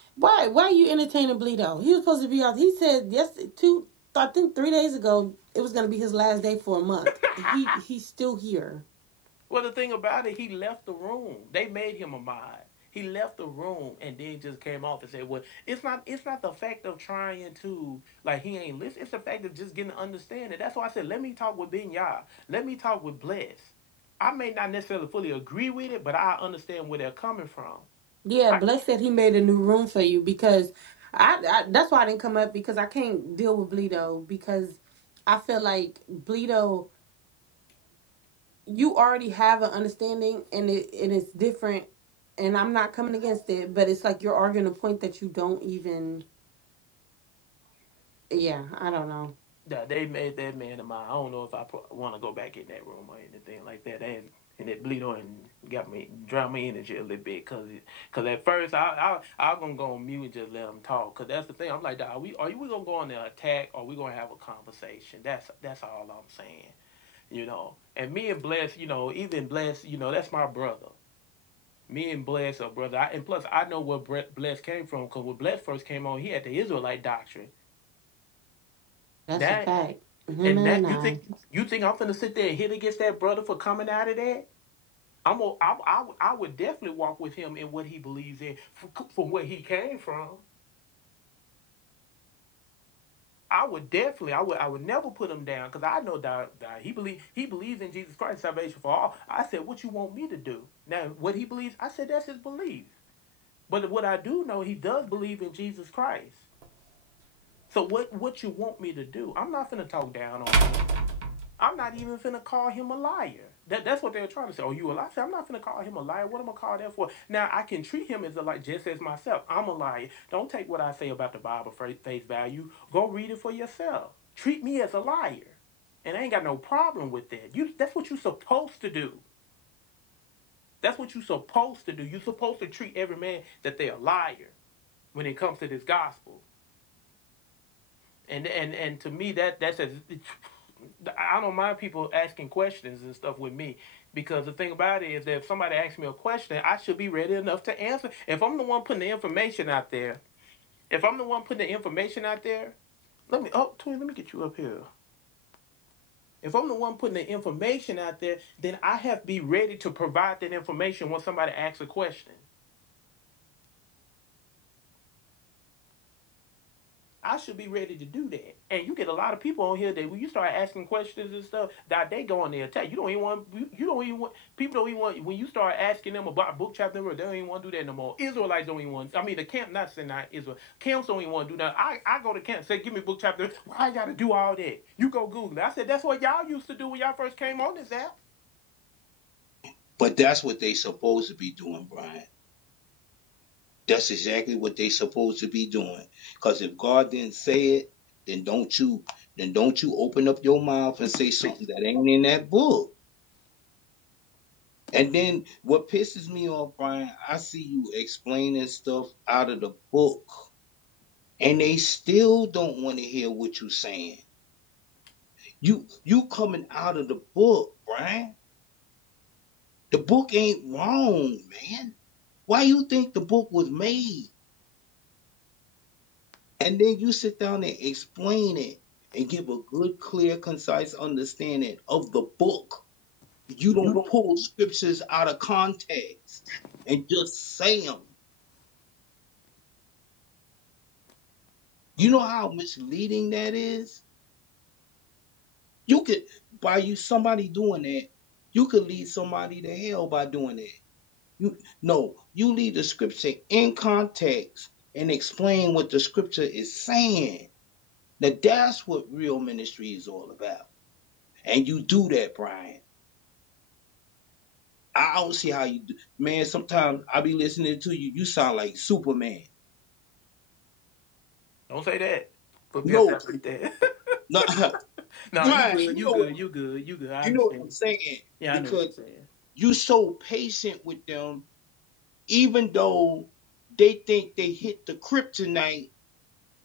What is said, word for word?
Why why are you entertaining Bleedo? He was supposed to be out. He said yes two I think three days ago it was gonna be his last day for a month. he he's still here. Well, the thing about it, he left the room. They made him a mod. He left the room and then just came off and said, well, it's not it's not the fact of trying to, like, he ain't listen. It's the fact of just getting to understand it. That's why I said, let me talk with Ben Yah. Let me talk with Bless. I may not necessarily fully agree with it, but I understand where they're coming from. Yeah, I, Bless said he made a new room for you because I, I that's why I didn't come up, because I can't deal with Bleedo, because I feel like Bleedo, you already have an understanding and it and it's different. And I'm not coming against it, but it's like you're arguing a point that you don't even... Yeah, I don't know. Yeah, they made that man of mine. I don't know if I want to go back in that room or anything like that. And, and it Bleedo and got me, drowned my energy a little bit. Because cause at first, I, I, I'm going to go on mute and just let them talk. Because that's the thing. I'm like, are we, are we going to go on the attack or are we going to have a conversation? That's, that's all I'm saying. You know, and me and Bless, you know, even Bless, you know, that's my brother. Me and Bless are brother. I, and plus, I know where Bless came from, because when Bless first came on, he had the Israelite doctrine. That's that, a fact. And no, that, no. you think you think I'm finna sit there and hit against that brother for coming out of that? I'm a, I, I, I would definitely walk with him in what he believes in, from, from where he came from. I would definitely, I would, I would never put him down, because I know that, that he believe he believes in Jesus Christ, salvation for all. I said, what you want me to do? Now, what he believes, I said that's his belief. But what I do know, he does believe in Jesus Christ. So what, what you want me to do? I'm not finna talk down on him. I'm not even finna call him a liar. That, that's what they're trying to say. Oh, you a liar? I said, I'm not finna call him a liar. What am I call that for? Now, I can treat him as a liar, just as myself. I'm a liar. Don't take what I say about the Bible for face value. Go read it for yourself. Treat me as a liar. And I ain't got no problem with that. You, that's what you're supposed to do. That's what you're supposed to do. You're supposed to treat every man that they're a liar when it comes to this gospel. And and and to me, that that's a... I don't mind people asking questions and stuff with me, because the thing about it is that if somebody asks me a question, I should be ready enough to answer. If I'm the one putting the information out there, if I'm the one putting the information out there, let me, oh, Twin, let me get you up here. If I'm the one putting the information out there, then I have to be ready to provide that information when somebody asks a question. I should be ready to do that. And you get a lot of people on here that when you start asking questions and stuff, that they go on the attack. You don't even want, you don't even want, people don't even want, when you start asking them about book, chapter, number, they don't even want to do that no more. Israelites don't even want, I mean, the camp, not saying not Israel, camps don't even want to do that. I, I go to camp and say, give me book, chapter, why I got to do all that? You go Google it. I said, that's what y'all used to do when y'all first came on this app. But that's what they supposed to be doing, Brian. That's exactly what they supposed to be doing. Because if God didn't say it, then don't you then don't you open up your mouth and say something that ain't in that book. And then what pisses me off, Brian, I see you explaining stuff out of the book, and they still don't want to hear what you're saying. You you coming out of the book, Brian. The book ain't wrong, man. Why you think the book was made? And then you sit down and explain it and give a good, clear, concise understanding of the book. You don't pull scriptures out of context and just say them. You know how misleading that is? You could, by you somebody doing that, you could lead somebody to hell by doing that. You, no, you leave the scripture in context and explain what the scripture is saying. Now that's what real ministry is all about. And you do that, Brian. I don't see how you do. Man, sometimes I be listening to you. You sound like Superman. Don't say that. No. That. no, no Brian, you good, you, you good, you good, you good. I you know what I'm saying? Yeah, I know what I'm saying. You so patient with them, even though they think they hit the kryptonite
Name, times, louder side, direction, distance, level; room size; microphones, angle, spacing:
voice 1, 0.2-3.8 4.1-7.1 7.5-7.6 7.9-8.8 28.2-34.7 35.3-36.8 38.7-41.8 42.4-46.2 48.3-49.3 79.3-79.9 80.3-81.2, right 8 dB, 30° right, 0.5 m, -24 dB
voice 2, 7.1-7.8 9.5-12.6 12.9-23.5 24.2-27.8 28.5-28.6 49.7-54.3 54.6-66.6 67.3-70.8 71.9-77.5 79.3-79.7 80.4-81.1 81.5-84.4 85.2-90.4 93.5-102.8 103.7-106.3 107.7-110.8 111.6-125.4 126.0-129.2 130.8-134.5 135.1-136.4 138.3-150.2 150.9-152.7 153.3-154.9 156.4-162.4 167.2-188.1 201.4-201.5 233.8-234.0 236.5-236.6 242.0-242.1 271.7-272.2 272.7-274.5 275.1-277.6 278.4-279.1, left 9 dB, 30° left, 0.5 m, -30 dB
sound 1, 106.6-106.7 109.3-109.4 110.5-112.1, right 3 dB, 90° right, 0.7 m, -25 dB
voice 3, 190.0-192.2 193.9-197.8 198.3-199.0 199.4-202.9 204.9-210.4 211.4-214.2 215.4-218.3 219.9-221.9 222.5-224.3 226.6-228.8 229.1-232.8 233.5-236.4 236.9-238.0 242.0-244.0 245.9-246.2 246.6-248.0 248.5-250.7 251.4-251.6 251.8-254.7 254.9-257.5 258.2-260.6 261.4-262.7 264.9-269.4 272.8-273.1 274.3-274.7 275.4-276.3 277.2-278.2 278.5-278.9 279.6-281.4 282.3-283.3 283.8-285.9, left 9 dB, 80° left, 0.5 m, -25 dB
2.5 x 2.1 x 2.5 m
hypercardioid pair, 70°, 34 cm